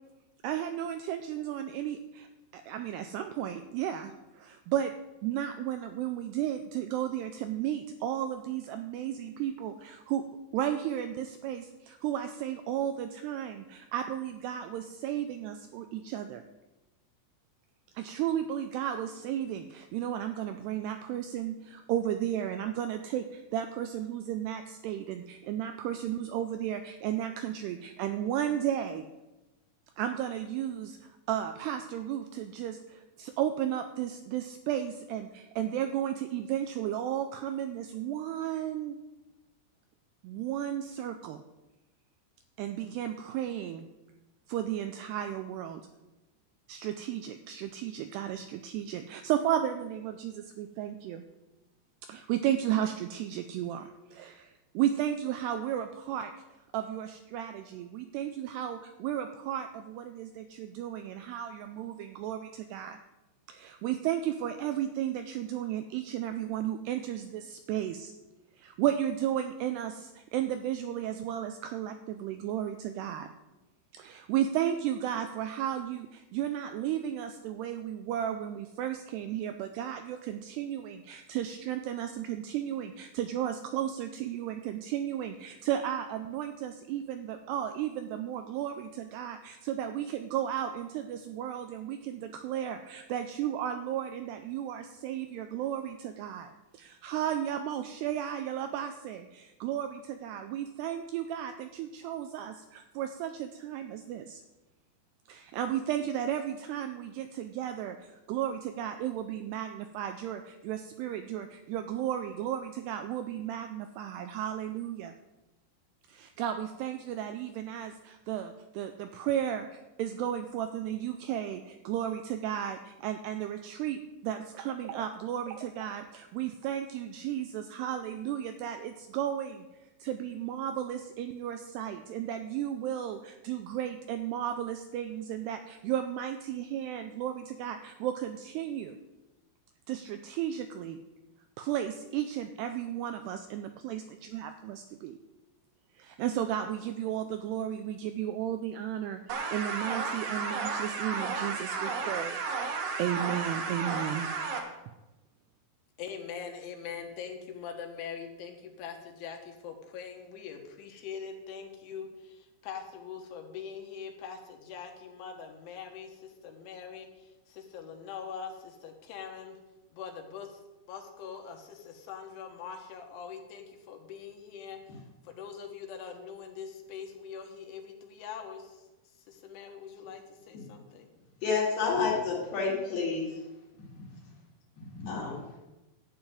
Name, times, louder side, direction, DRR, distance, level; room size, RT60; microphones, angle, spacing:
voice 1, 0.4-2.3 2.5-4.9 5.2-10.2 10.5-16.4 18.0-29.1 30.0-39.0 40.2-41.4 42.6-43.9 44.5-45.8 46.7-51.3 52.0-56.3 56.7-63.0 63.5-68.1 68.6-73.3 73.9-104.4 105.3-115.1 116.1-139.0 139.9-141.0 141.6-145.2 145.9-154.3, right 10 dB, 90° right, 7 dB, 2.4 m, -34 dB
sound 1, 149.3-154.6, right 5 dB, 65° right, 2.4 m, -33 dB
voice 2, 156.0-169.6 169.9-170.6 170.9-178.9 179.3-181.1, left 7 dB, 85° left, 4 dB, 3.8 m, -43 dB
voice 3, 181.4-183.4 183.9-184.1 184.8-185.5, left 4 dB, 60° left, -4 dB, 4.0 m, -30 dB
11.5 x 5.6 x 8.9 m, 1.0 s
omnidirectional pair, 5.3 m